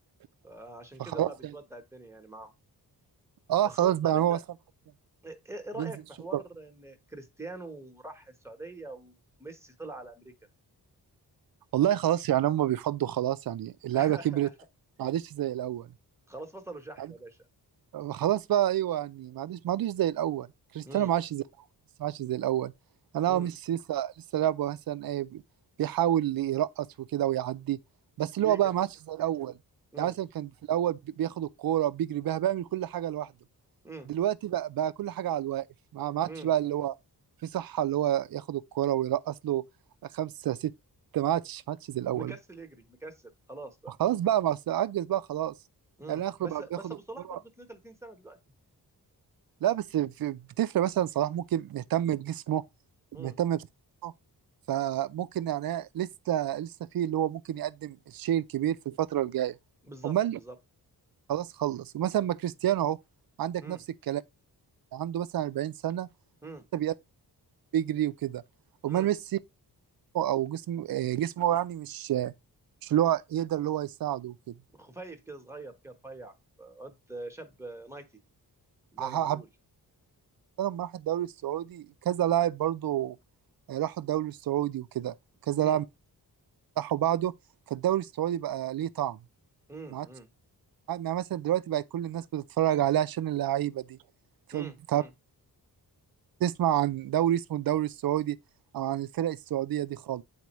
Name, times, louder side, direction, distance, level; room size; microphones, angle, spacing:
voice 1, 0.4-2.5 3.6-4.4 5.2-10.3 13.9-14.5 16.3-17.4 20.8-21.1 23.3-23.5 28.4-28.7 29.9-30.2 33.8-34.1 36.3-36.5 42.1-43.9 46.0-48.4 53.1-53.4 59.8-60.5 63.6-63.8 66.4-66.7 68.9-69.1 74.7-78.0 78.9-79.5 85.6-85.8 89.7-90.3 94.5-95.1, right 2 dB, 5° right, 1.1 m, -44 dB
voice 2, 3.5-4.4 5.8-5.9 6.3-6.4 11.7-14.5 15.0-15.9 17.0-17.1 17.9-20.5 20.7-21.4 22.0-22.7 23.1-25.4 25.8-27.8 28.2-29.6 30.0-33.3 34.1-35.6 35.9-37.0 37.4-39.6 40.1-40.7 41.1-42.3 44.0-45.5 46.1-47.0 47.3-47.4 49.6-52.6 53.1-53.7 54.0-54.1 54.7-59.6 60.0-60.4 61.3-63.0 63.4-63.8 64.1-64.2 64.9-66.1 66.7-66.9 67.7-68.4 68.8-69.4 70.1-72.3 72.8-74.5 79.0-79.4 80.6-83.2 83.7-85.1 85.5-85.9 86.8-87.3 87.7-89.2 89.9-90.1 90.9-94.0 94.5-95.0 96.4-98.4 98.7-100.2, right 12 dB, 60° right, 0.5 m, -28 dB
8.2 x 4.3 x 3.0 m
wide cardioid pair, 115°, 40 cm